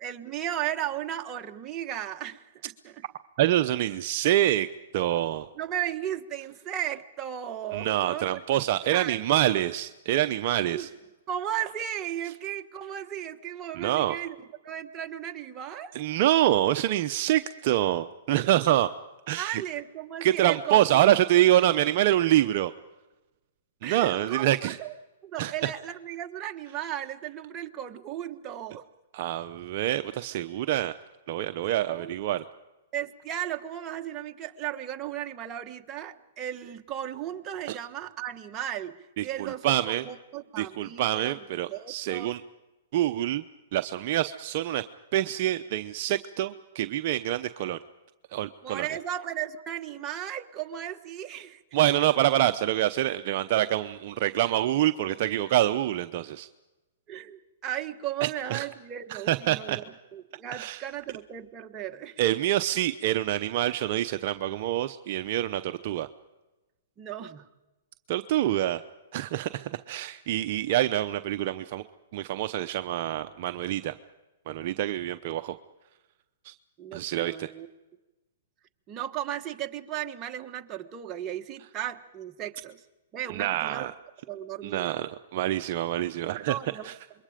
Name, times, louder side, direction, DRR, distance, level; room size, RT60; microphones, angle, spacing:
voice 1, 0.0-3.0 5.6-8.3 8.9-9.2 9.5-9.6 10.7-10.9 11.3-14.3 14.6-15.9 19.4-21.0 23.8-24.5 24.8-24.9 25.2-28.8 31.6-32.1 32.9-39.0 39.2-41.4 41.7-42.3 48.6-51.6 57.1-59.8 60.1-62.2 67.0-67.5 76.8-77.7 78.9-82.8 83.1-83.9 84.2-85.0 86.5-86.9, right 11 dB, 30° right, 5 dB, 1.4 m, -35 dB
voice 2, 3.4-4.7 4.9-5.5 7.7-10.9 13.8-14.2 15.9-18.9 19.3-19.6 20.2-22.7 23.8-24.8 25.4-25.7 29.1-30.9 31.3-32.4 39.2-40.1 40.6-42.4 42.9-43.4 43.7-44.8 45.1-47.8 48.3-48.9 51.7-56.5 58.2-58.7 59.1-59.8 60.5-60.9 62.2-66.1 68.1-68.8 69.1-71.8 72.1-73.9 74.5-75.6 76.4-76.5 76.9-77.5 83.3-83.9 84.6-86.6 86.8-86.9, right 13 dB, 50° right, 9 dB, 0.7 m, -26 dB
27.0 x 22.5 x 5.1 m, 1.1 s
hypercardioid pair, 130°, 0 cm